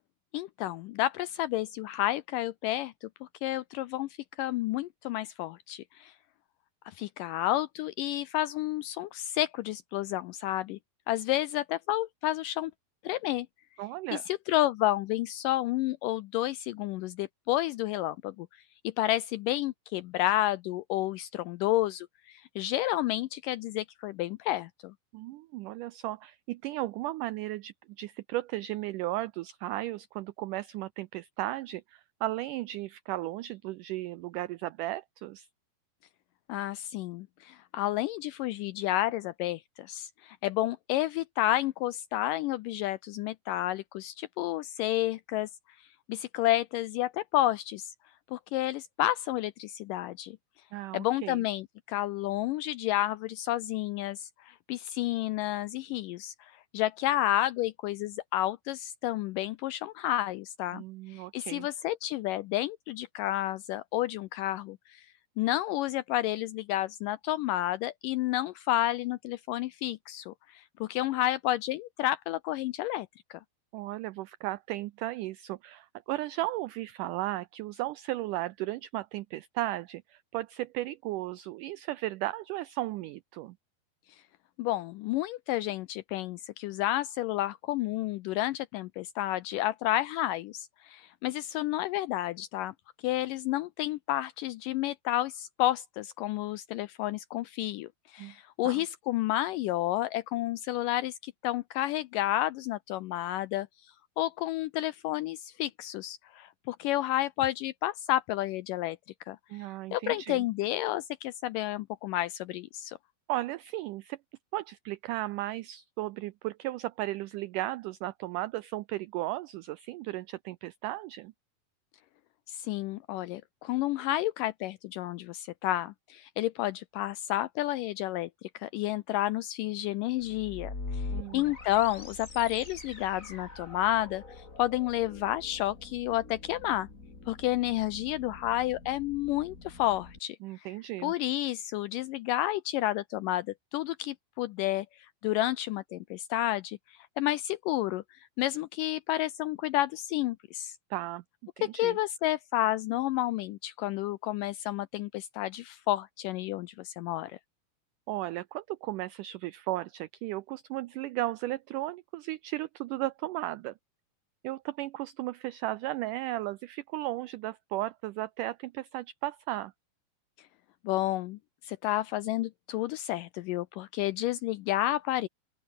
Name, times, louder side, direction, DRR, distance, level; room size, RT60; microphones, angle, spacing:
voice 1, 0.3-4.1 4.4-6.1 6.9-10.8 11.1-12.7 13.0-13.5 14.3-18.5 18.8-24.9 36.5-45.5 46.1-47.9 48.3-50.4 50.9-60.8 61.1-65.0 65.4-73.4 84.6-92.7 93.0-109.0 109.3-109.4 109.9-113.0 122.5-131.1 131.3-136.9 137.3-140.7 141.0-143.5 143.7-144.9 145.2-150.8 151.6-157.4 170.8-171.4 171.6-175.3, left 15 dB, 85° left, 1.9 m, -30 dB
voice 2, 13.8-14.2 25.1-35.5 50.7-51.4 60.7-61.7 73.7-83.6 98.2-98.3 98.6-98.9 109.5-110.5 113.3-114.2 114.5-121.3 131.1-131.5 140.4-141.1 150.9-151.2 151.6-152.0 158.1-163.8 164.4-169.7, right 16 dB, 85° right, 1.8 m, -35 dB
Possible Warp, 130.2-140.2, left 3 dB, 20° left, 3.4 m, -43 dB
open air
omnidirectional pair, 4.4 m